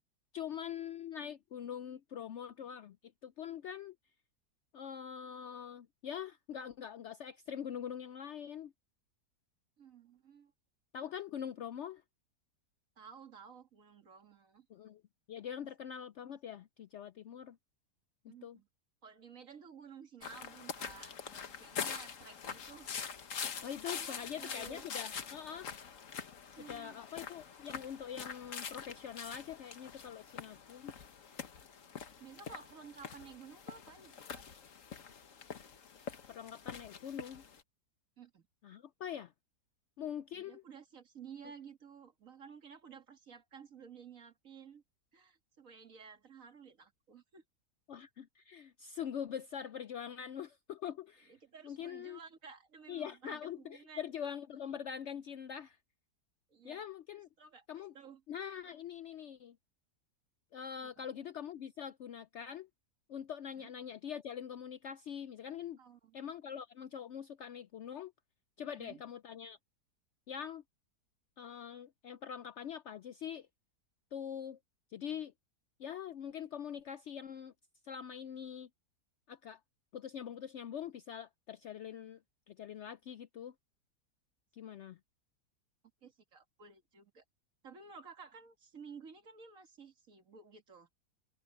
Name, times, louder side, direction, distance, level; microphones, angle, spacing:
voice 1, 0.3-3.0 3.2-4.0 4.7-8.7 10.9-12.0 14.7-15.0 15.3-17.6 18.2-18.6 23.6-25.7 26.7-30.9 36.3-37.4 38.6-39.3 40.0-40.6 47.9-51.3 51.6-52.2 52.9-55.8 56.6-57.3 57.7-57.9 58.3-59.6 60.5-62.7 63.1-65.8 66.1-68.1 68.6-69.6 70.3-70.6 71.4-73.5 74.1-74.6 74.9-75.3 75.8-77.5 77.8-78.7 79.3-79.6 79.9-82.2 82.5-83.5 84.5-85.0, left 8 dB, 70° left, 0.6 m, -43 dB
voice 2, 9.8-10.5 13.0-14.7 18.3-18.7 19.0-22.9 24.0-24.9 26.6-27.0 32.2-34.4 38.2-38.5 40.3-44.8 45.1-47.4 51.3-54.1 56.5-56.8 57.4-58.2 60.8-61.1 63.6-63.7 65.8-66.2 68.8-69.0 86.0-87.2 87.6-90.9, right 6 dB, 55° right, 2.4 m, -54 dB
sound 1, 20.2-37.6, left 6 dB, 55° left, 1.5 m, -45 dB
omnidirectional pair, 1.7 m